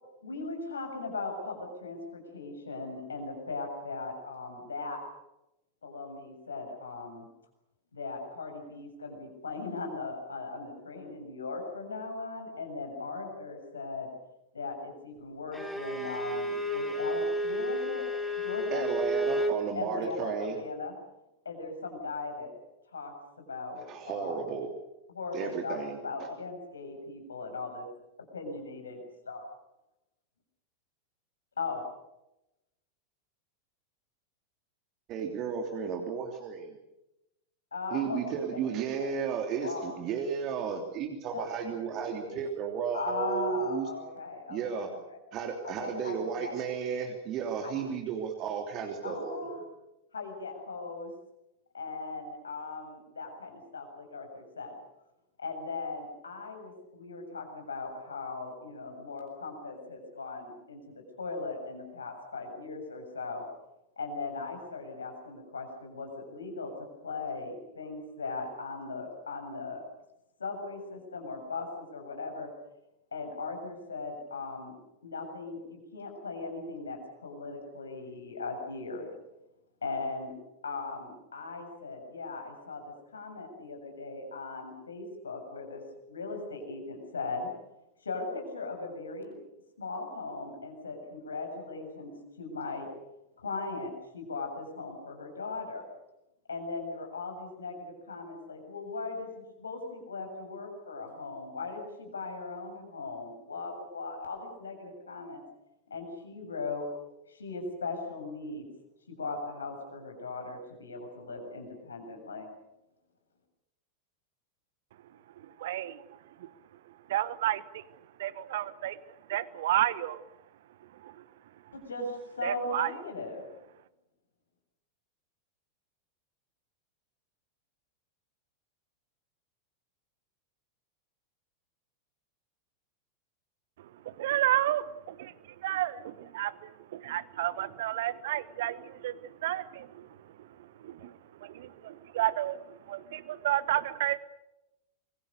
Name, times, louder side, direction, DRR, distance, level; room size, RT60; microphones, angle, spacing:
voice 1, 0.2-5.0 5.8-7.3 7.9-14.1 14.5-18.1 18.4-18.9 19.8-20.9 21.4-22.5 22.9-24.5 25.1-27.9 28.2-29.4 31.6-31.8 37.7-39.1 39.6-39.9 41.3-42.4 42.9-45.2 45.6-46.5 47.6-47.8 49.0-49.6 50.1-51.1 51.7-54.8 55.4-63.4 64.0-69.8 70.4-72.5 73.1-74.7 75.0-79.1 79.8-80.3 80.6-85.8 86.1-87.5 88.0-89.4 89.8-92.9 93.4-95.8 96.5-105.4 105.9-106.9 107.3-108.7 109.1-112.5 121.7-123.4, left 3 dB, 70° left, 4 dB, 7.4 m, -38 dB
Bowed string instrument, 15.5-19.6, equal, ahead, 4.1 m, -31 dB
voice 2, 18.7-20.6 23.9-24.7 25.3-26.3 35.1-36.8 37.9-43.9 44.5-44.9 45.3-49.6, right 6 dB, 35° right, 3 dB, 3.0 m, -33 dB
voice 3, 115.6-116.0 116.4-116.5 117.1-117.8 118.2-119.0 119.3-120.2 121.0-121.1 122.4-122.9 134.0-135.3 135.6-140.1 140.8-144.2, right 13 dB, 55° right, 18 dB, 1.1 m, -31 dB
27.0 x 23.5 x 6.7 m, 0.91 s
figure-of-eight pair, 90°, 0 cm